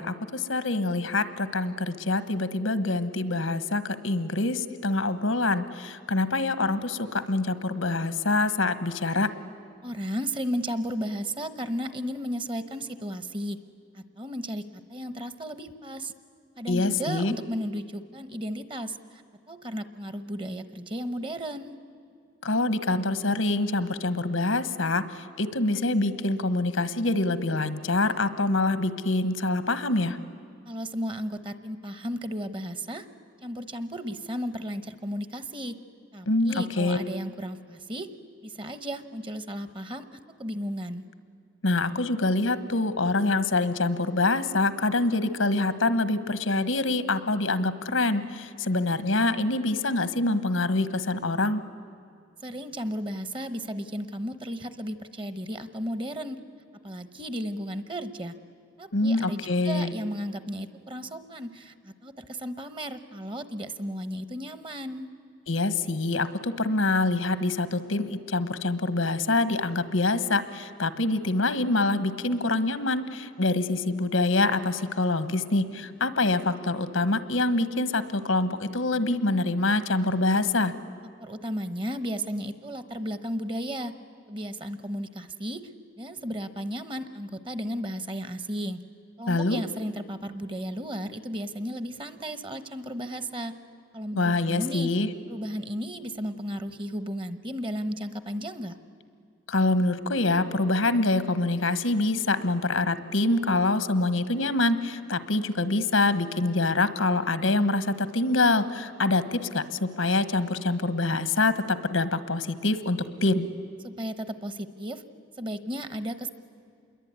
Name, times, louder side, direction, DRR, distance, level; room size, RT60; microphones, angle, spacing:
voice 1, 0.0-9.3 16.7-17.3 22.4-30.2 36.3-37.0 41.6-51.6 58.9-59.9 65.5-80.7 89.3-89.6 94.1-95.1 99.5-113.5, left 2 dB, 85° left, 12 dB, 1.3 m, -25 dB
voice 2, 9.8-13.6 13.9-14.6 14.9-16.1 16.6-19.2 19.5-21.8 30.7-33.1 33.4-35.8 36.1-38.1 38.4-41.0 52.4-56.4 56.8-58.4 58.8-65.1 81.2-83.9 84.3-85.7 86.0-88.8 89.2-93.5 93.9-94.9 95.3-98.8 113.8-115.0 115.4-116.3, equal, 25° right, 12 dB, 1.0 m, -34 dB
27.0 x 22.0 x 9.6 m, 2.4 s
head